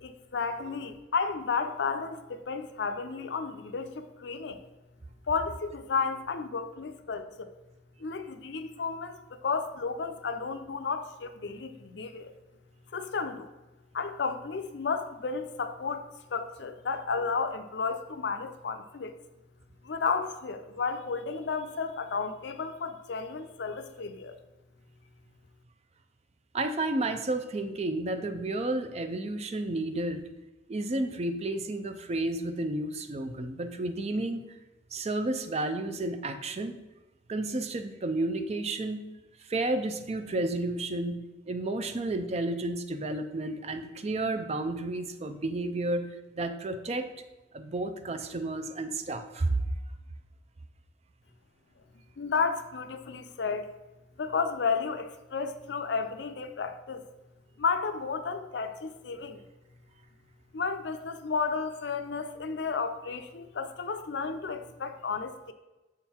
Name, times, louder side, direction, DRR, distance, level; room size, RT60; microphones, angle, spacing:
voice 1, 0.0-4.6 5.3-7.5 8.0-12.3 12.9-13.5 13.9-16.0 16.3-19.2 19.8-24.4 52.2-53.7 54.2-57.0 57.6-59.4 60.5-65.5, left 5 dB, 70° left, 9 dB, 0.5 m, -32 dB
voice 2, 26.5-30.3 30.7-34.4 34.9-36.8 37.3-39.0 39.4-41.2 41.5-46.0 46.3-47.1 47.5-49.6, right 2 dB, 35° right, 8 dB, 0.5 m, -31 dB
7.0 x 3.7 x 4.3 m, 1.1 s
head